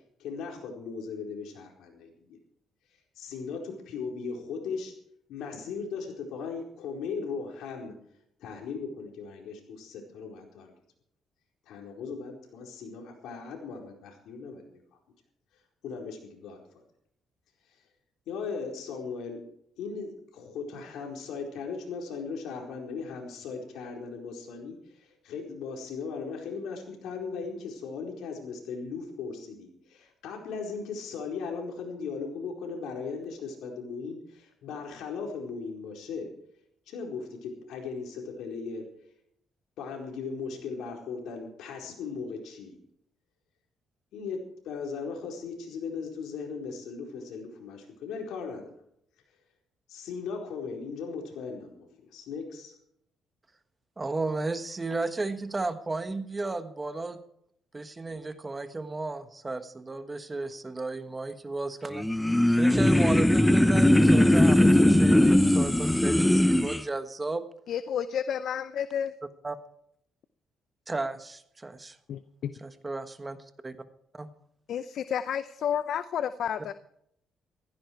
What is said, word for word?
که نخواد موضع بده به شهروندای دیگه. سینا تو پی او وی خودش مسیر داشت اتفاقا این کمیل رو هم تحلیل بکنه که برگشت گفت ستا رو باید تارگت بکنه. تناقض رو باید اتفاقا سینا فقط محمد بختیاری رو نباید نگاه میکرد، اونم بهش میگه گادفادر. یا ساموئل این خودتو همساید کردن، چون من سانی رو شهروند نمی همساید کردن با سانی خیلی با سینا برای من خیلی مشکوک تر بود. و این که سوالی که از مستر لوف پرسیدی قبل از این که سالی الان بخواد این دیالوگو بکنه برایندش نسبت به موین برخلاف موین باشه، چرا گفتی که اگر این سه تا پلیر با هم دیگه به مشکل برخوردن پس اون موقع چی؟ این یه به نظر من خواسته یه چیزی بندازه تو ذهن مستر لوف، مستر لوف رو مشکوک کنه، ولی کار ندارم. سینا کمیل اینجا مطمئنم مافیاست. نکس. آقا مرسی. بچه هایی که تو از پایین بیاد بالا بشینه اینجا کمک ما سر صدا بشه، صدای مایی که باز کنه بشه معرفه بزنیم صورت همه تو شنید، صورتون خیلی زیبا جذاب. یه گوجه به من بده. چشم چشم چشم ببخشید من تو تلگرام این سیت هشت سر نخوره فردا.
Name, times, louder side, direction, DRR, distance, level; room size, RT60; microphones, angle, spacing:
voice 1, 0.2-2.4 3.2-4.9 5.3-7.9 8.4-10.7 11.7-14.8 15.8-16.6 18.3-19.4 19.8-36.3 36.9-38.8 39.8-42.8 44.1-48.7 49.9-52.7, left 5 dB, 85° left, 2 dB, 4.4 m, -38 dB
voice 2, 54.0-57.2 57.7-62.1 62.6-67.4 69.4-69.6 70.9-72.0 72.6-73.8 74.1-74.3, right 3 dB, 20° right, 10 dB, 1.4 m, -34 dB
sound 1, 61.9-66.8, left 1 dB, 5° left, 0.7 m, -20 dB
voice 3, 67.7-69.1 72.1-72.5 74.7-76.7, left 8 dB, 65° left, 13 dB, 0.7 m, -31 dB
15.5 x 15.0 x 4.7 m, 0.71 s
cardioid pair, 95°, 0 cm